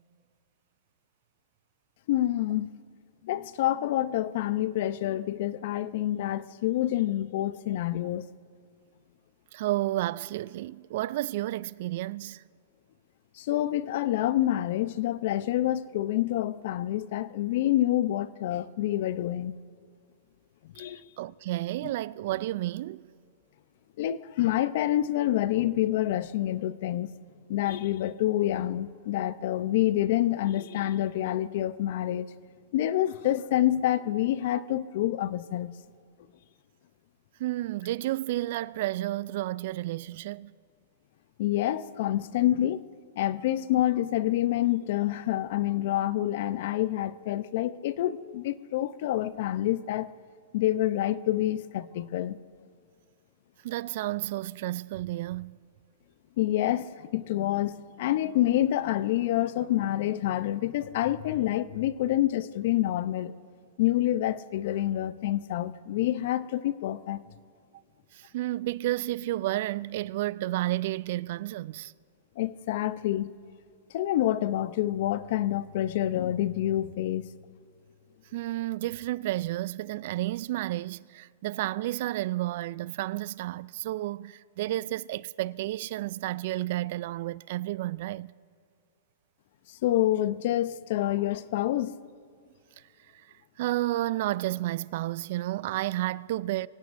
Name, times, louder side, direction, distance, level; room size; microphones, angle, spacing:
voice 1, 2.1-2.7 3.2-8.2 13.4-19.5 20.8-21.0 24.0-27.1 27.5-32.3 32.7-35.7 41.4-42.8 43.2-50.1 50.5-52.4 56.4-63.3 63.8-67.2 72.4-73.3 73.9-77.3 89.7-92.0, left 13 dB, 60° left, 0.6 m, -27 dB
voice 2, 9.5-12.4 21.2-23.1 37.4-40.5 53.6-55.6 68.1-71.9 78.3-88.3 93.6-96.7, right 16 dB, 60° right, 0.3 m, -31 dB
23.5 x 17.5 x 2.6 m
hypercardioid pair, 130°, 0 cm